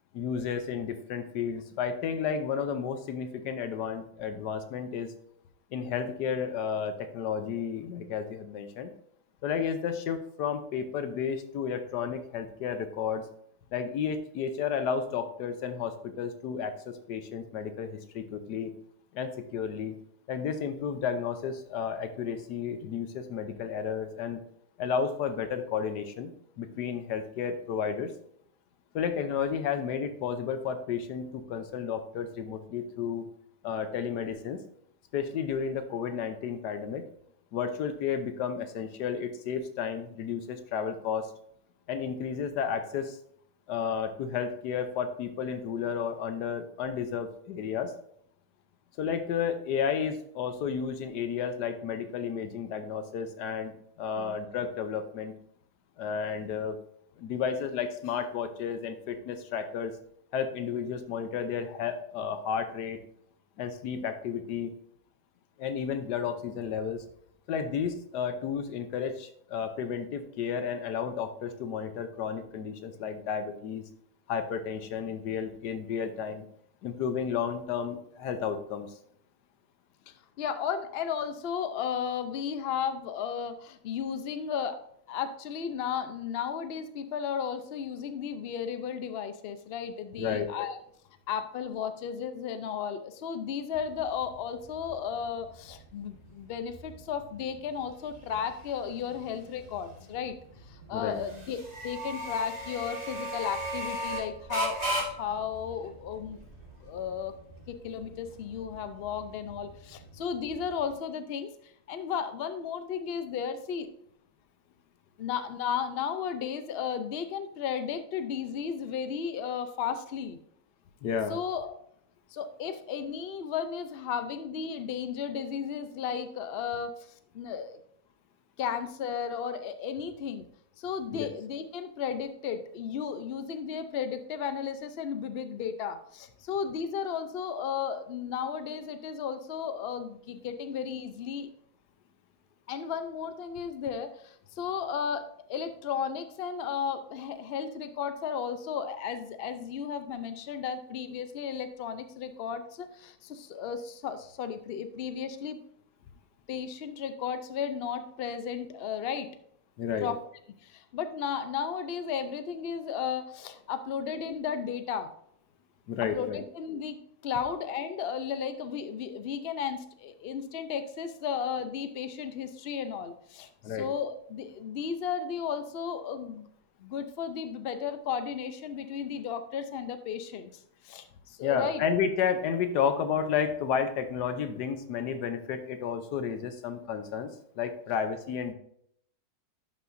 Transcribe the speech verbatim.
uses in different fields. So I think like one of the most significant advan- advancement is in healthcare uh, technology, like as you have mentioned. So like is the shift from paper-based to electronic healthcare records. Like E H- E H R allows doctors and hospitals to access patients' medical history quickly and securely. Like this improves diagnosis uh, accuracy, reduces medical errors, and allows for better coordination between healthcare providers. So, like technology has made it possible for patients to consult doctors remotely through uh, telemedicines, especially during the COVID nineteen pandemic. Virtual care become essential. It saves time, reduces travel cost, and increases the access uh, to healthcare for people in rural or under undeserved areas. So, like uh, A I is also used in areas like medical imaging diagnosis and uh, drug development, and uh, devices like smartwatches and fitness trackers help individuals monitor their he- uh, heart rate and sleep activity and even blood oxygen levels. So, like these uh, tools encourage uh, preventive care and allow doctors to monitor chronic conditions like diabetes, hypertension in real in real time, improving long-term health outcomes. Yeah, on and also uh, we have uh, using uh, actually now nowadays people are also using the wearable devices, right? The Right. uh, Apple watches is and all. So these are the uh, also uh, b- benefits of they can also track your, your health records, right? uh, Right. they, they can track your physical activity, like how how um, uh, ki- kilometers you have walked and all. So these are also the things. And wa- one more thing is there, see, now, now nowadays uh, they can predict disease very uh, fastly. Yeah. So so if anyone is having the danger diseases like uh, n- cancer or a- anything, so they Yes. they can predict it you using their predictive analysis and b- big data. So these are also uh, nowadays it is also uh, ge- getting very easily. And one more thing is there. So uh, electronics and uh, he- health records are also, as as you have mentioned that previously electronics records, so, uh, so sorry pre- previously patient records were not present, uh, right, Right. properly. But now nowadays everything is uh, uploaded in the data, Right. uploaded Right. in the cloud. And uh, li- like we, we, we can inst- instant access the uh, the patient history and all. Right. So the, these are the also uh, good for the better coordination between the doctors and the patients, so Yeah, right. and we ta- and we talk about like while technology brings many benefit, it also raises some concerns like privacy and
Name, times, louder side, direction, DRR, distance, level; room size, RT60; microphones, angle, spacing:
voice 1, 0.1-5.1 5.7-8.9 9.4-13.2 13.7-18.7 19.1-20.0 20.3-24.4 24.8-28.1 28.9-33.3 33.6-34.6 35.1-37.1 37.5-41.3 41.9-43.2 43.7-47.9 49.0-55.3 56.0-56.8 57.2-59.9 60.3-63.0 63.6-64.7 65.6-67.0 67.5-73.8 74.3-76.4 76.8-78.9 90.2-90.7 100.9-101.2 121.0-121.4 131.1-131.3 159.8-160.1 165.9-166.4 173.6-173.9 181.4-188.5, left 7 dB, 85° left, 9 dB, 1.3 m, -32 dB
voice 2, 80.1-84.8 85.1-90.8 91.3-100.3 100.7-106.4 106.8-107.3 107.7-111.5 111.9-113.9 115.2-120.4 121.3-121.7 122.3-127.8 128.6-130.5 130.8-141.5 142.7-155.6 156.5-159.3 160.0-160.2 160.6-165.1 166.0-167.0 167.2-176.5 176.8-180.5 180.8-181.8, left 7 dB, 60° left, 9 dB, 0.6 m, -34 dB
sound 1, 93.7-110.9, right 1 dB, 25° right, 1.5 m, -39 dB
11.5 x 5.7 x 2.6 m, 0.70 s
omnidirectional pair, 1.8 m